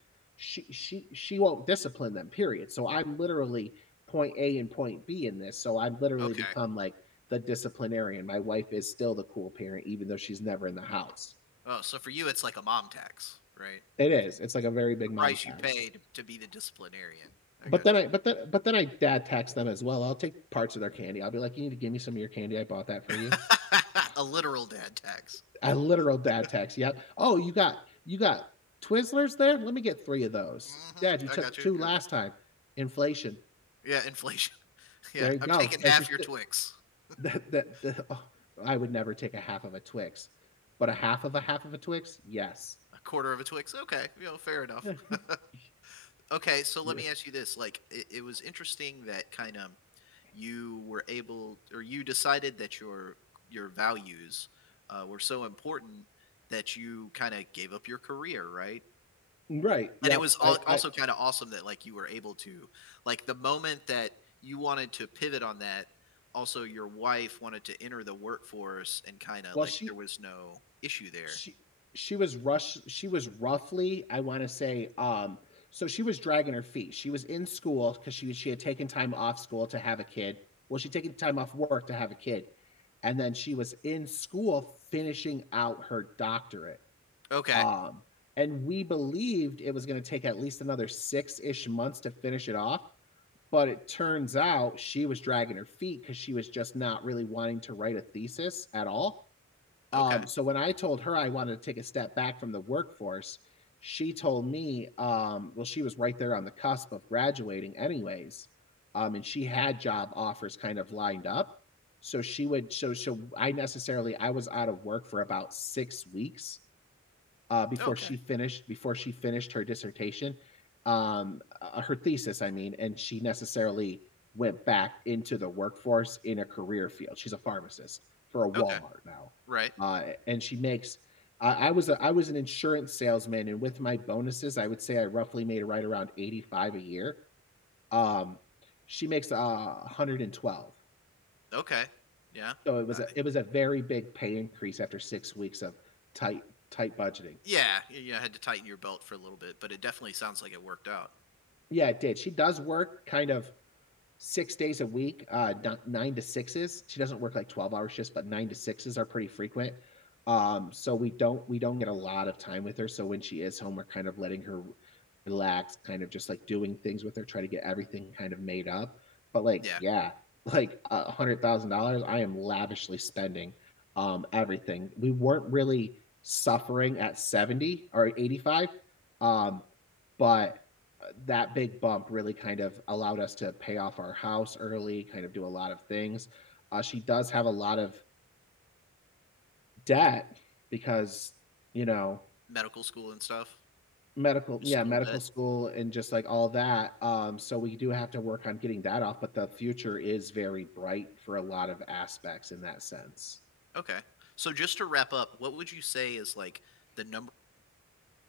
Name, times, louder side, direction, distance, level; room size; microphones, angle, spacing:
voice 1, 0.4-3.7 4.1-6.9 7.3-11.3 14.0-15.3 17.6-23.3 25.6-27.8 28.1-28.4 28.8-30.8 31.0-32.3 32.8-33.4 35.2-36.0 37.2-38.2 38.6-40.3 40.8-42.7 44.8-45.2 46.9-47.0 59.5-60.8 69.5-69.9 71.3-71.5 71.9-75.4 75.7-80.4 80.7-82.4 83.0-84.7 84.9-86.8 87.5-87.9 88.4-92.8 93.5-99.1 99.9-103.4 103.8-108.5 108.9-111.5 112.0-116.6 117.5-120.3 120.8-124.0 124.4-128.0 128.3-129.3 129.8-131.0 131.4-137.1 137.9-138.4 138.9-140.7 142.7-145.7 146.1-146.4 146.7-147.4 151.7-153.5 154.2-159.7 160.3-164.7 165.3-168.9 169.3-170.1 170.5-173.5 174.0-175.9 176.2-178.7 179.2-179.6 180.2-180.5 181.0-188.0 189.9-190.2 190.7-191.3 191.7-192.2 194.2-203.4, left 3 dB, 30° left, 0.7 m, -31 dB
voice 2, 6.2-6.5 11.6-13.8 15.2-17.3 17.6-17.8 23.1-25.4 30.7-31.9 33.8-36.8 43.0-45.4 45.8-49.7 50.3-53.1 53.5-54.5 54.9-56.0 56.5-58.8 60.0-64.1 64.4-65.9 66.3-71.4 87.3-87.7 99.9-100.2 117.8-118.1 128.5-128.8 129.5-129.7 141.5-141.9 142.3-142.6 142.9-143.0 147.5-151.1 169.6-169.8 192.5-193.5 194.6-195.2 203.7-204.0 204.4-206.5 207.0-207.3, left 8 dB, 65° left, 0.6 m, -34 dB
22.0 x 20.5 x 2.7 m
head